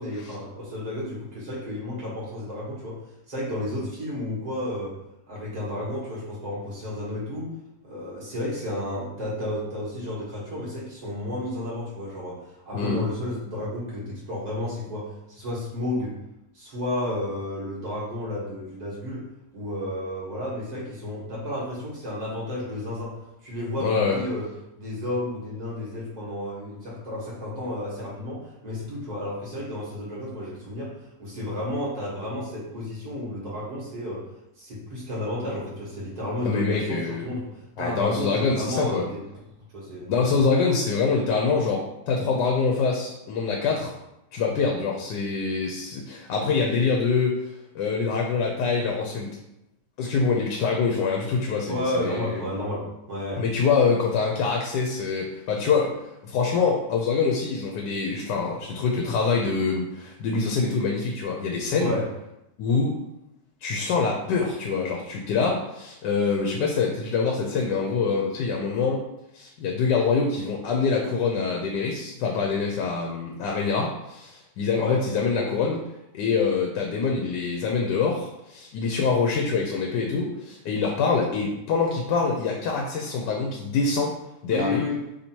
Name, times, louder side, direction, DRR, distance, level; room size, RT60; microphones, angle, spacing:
voice 1, 0.0-3.0 3.3-4.9 5.3-7.5 7.8-16.1 16.5-19.2 19.5-23.1 23.4-24.5 24.7-30.9 31.2-34.2 34.6-39.2 39.7-40.3 51.7-52.8 53.1-53.4 61.8-62.0 74.8-75.0 84.5-85.0, left 1 dB, 25° right, -7 dB, 1.4 m, -32 dB
voice 2, 12.7-13.0 23.8-24.2 36.4-37.3 37.8-39.1 40.1-44.0 44.3-49.3 50.0-52.5 53.4-62.0 62.6-63.0 63.6-69.0 69.3-75.8 76.1-84.2 84.4-84.8, left 5 dB, 85° left, 0 dB, 1.2 m, -25 dB
3.3 x 2.8 x 4.3 m, 0.88 s
omnidirectional pair, 1.8 m